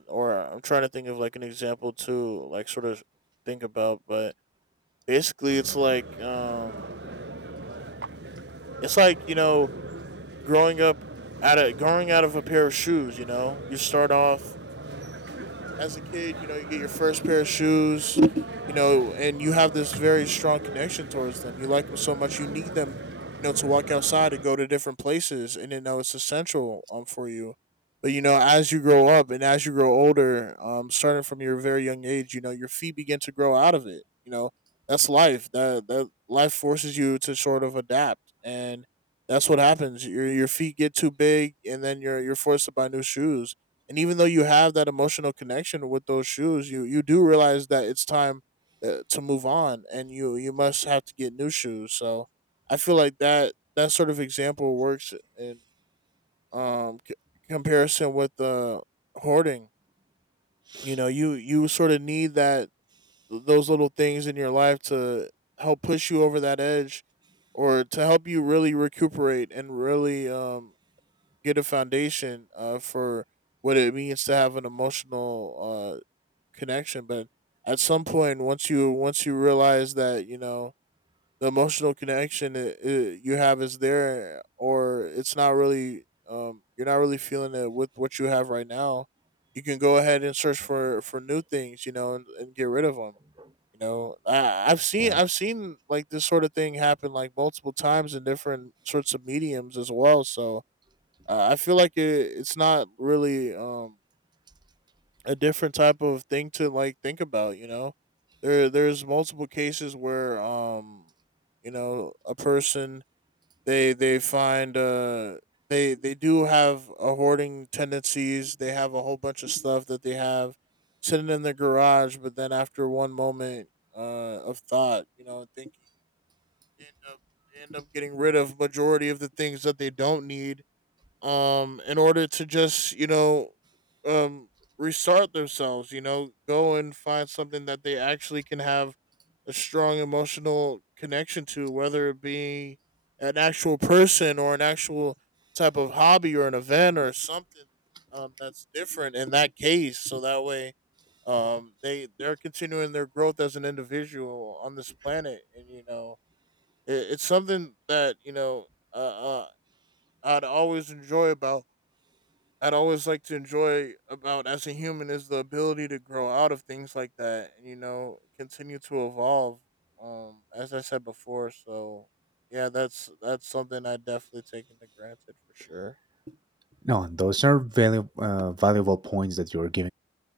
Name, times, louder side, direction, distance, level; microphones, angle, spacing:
voice 1, 0.0-3.0 3.5-4.3 5.1-6.9 7.5-7.8 8.8-9.7 10.5-11.0 11.4-14.4 15.3-15.4 15.8-23.0 23.4-27.5 28.0-34.5 34.9-38.1 38.4-38.8 39.3-43.5 43.9-48.4 48.8-52.3 52.7-55.6 56.5-57.0 57.5-58.8 59.2-59.7 60.8-62.7 63.3-65.3 65.6-67.0 67.5-70.7 71.4-73.2 73.6-76.0 76.6-77.3 77.6-80.7 81.4-86.0 86.3-89.0 89.7-93.1 93.8-100.6 101.3-103.9 105.2-107.9 108.4-111.0 111.6-113.0 113.7-115.4 115.7-120.5 121.0-123.6 123.9-125.7 126.8-127.2 127.5-130.6 131.2-133.5 134.0-134.4 134.8-138.9 139.5-142.7 143.2-145.1 145.6-147.4 148.1-150.7 151.3-155.4 155.7-156.1 156.9-158.6 158.9-159.5 160.2-161.6 162.6-169.6 170.0-172.0 172.5-174.6 175.0-175.1 175.7-175.9, right 2 dB, 40° right, 1.9 m, -24 dB
sound 1, 5.5-24.5, right 2 dB, 65° right, 2.3 m, -38 dB
voice 2, 176.8-179.9, right 1 dB, 25° right, 1.2 m, -25 dB
head